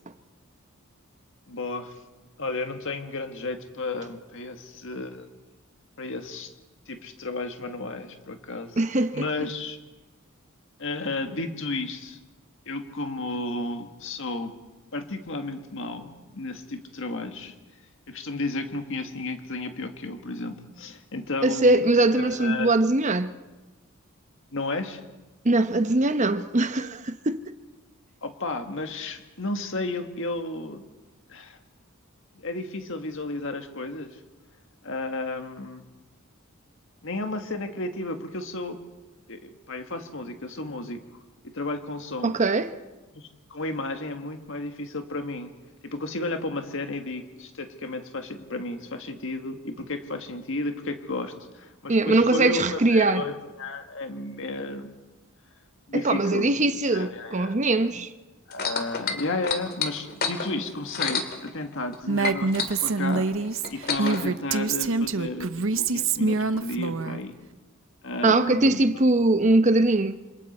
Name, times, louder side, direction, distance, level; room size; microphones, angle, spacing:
voice 1, 1.5-2.0 2.4-5.3 6.0-6.5 6.9-8.8 9.1-9.8 10.8-12.2 12.7-14.5 14.9-17.5 18.1-21.8 22.2-22.7 24.5-25.0 28.2-30.8 31.3-31.6 32.4-34.2 34.8-35.8 37.0-38.8 39.3-41.0 41.5-42.3 43.1-45.5 45.8-55.0 55.9-56.6 56.9-57.6 58.5-63.3 63.7-67.4 68.0-69.0, left 2 dB, 65° left, 1.8 m, -33 dB
voice 2, 8.8-9.3 21.4-23.3 25.4-27.4 42.2-42.8 51.9-53.2 55.9-58.1 68.2-70.2, right 2 dB, 35° right, 0.9 m, -21 dB
sound 1, 58.5-62.0 62.2-64.2 65.0-65.1, left 5 dB, 45° left, 2.1 m, -29 dB
Female speech woman speaking, 62.1-67.2, right 4 dB, 65° right, 0.8 m, -25 dB
27.0 x 27.0 x 4.3 m
head